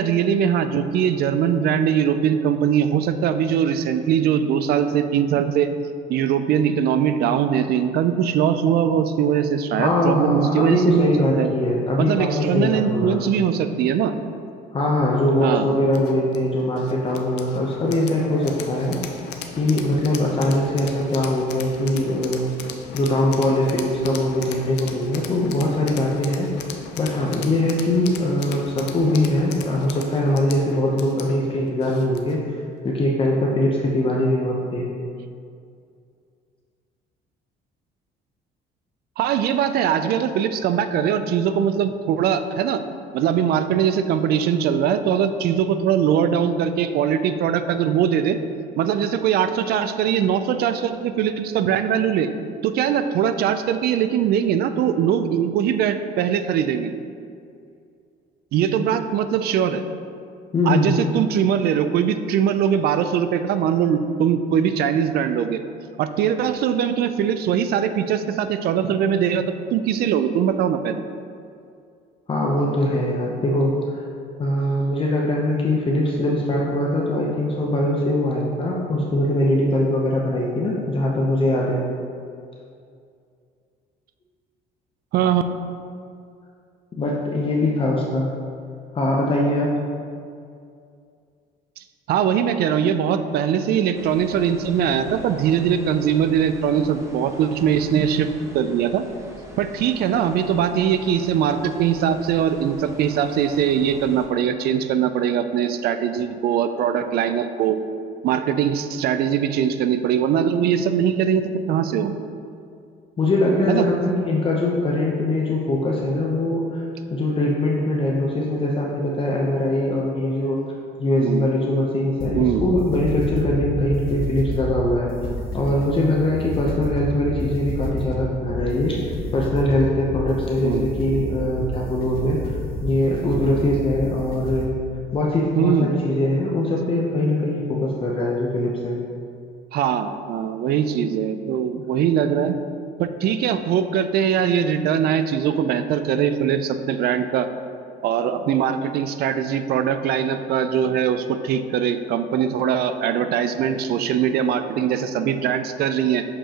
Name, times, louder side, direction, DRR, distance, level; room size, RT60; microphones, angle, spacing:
voice 1, 0.0-5.7 6.1-11.1 11.4-11.5 12.0-14.2 15.4-15.7 39.2-42.8 43.1-48.4 48.8-52.3 52.6-56.9 58.5-59.8 60.7-65.6 66.0-71.0 85.1-85.4 92.1-98.3 98.5-99.1 99.6-107.8 108.2-112.2 113.7-113.9 121.2-121.4 122.3-122.6 130.6-130.9 135.5-135.9 139.7-142.6 143.0-147.5 148.0-156.3, right 8 dB, 65° right, 10 dB, 0.4 m, -21 dB
voice 2, 9.8-13.2 14.7-19.0 19.6-22.5 22.9-26.5 27.0-32.6 32.8-34.9 60.5-60.9 72.3-74.0 74.4-81.8 86.9-88.3 88.9-89.7 113.2-116.8 117.1-120.6 121.0-125.1 125.5-129.0 129.3-132.4 132.8-134.8 135.1-139.0, left 1 dB, 30° left, -2 dB, 0.7 m, -22 dB
sound 1, 15.9-32.5, left 6 dB, 85° left, 0.6 m, -37 dB
sound 2, 93.9-104.3, right 1 dB, 15° right, 0.9 m, -42 dB
sound 3, 122.2-134.6, left 1 dB, 65° left, 1.1 m, -29 dB
6.8 x 5.3 x 2.9 m, 2.4 s
cardioid pair, 110°, 17 cm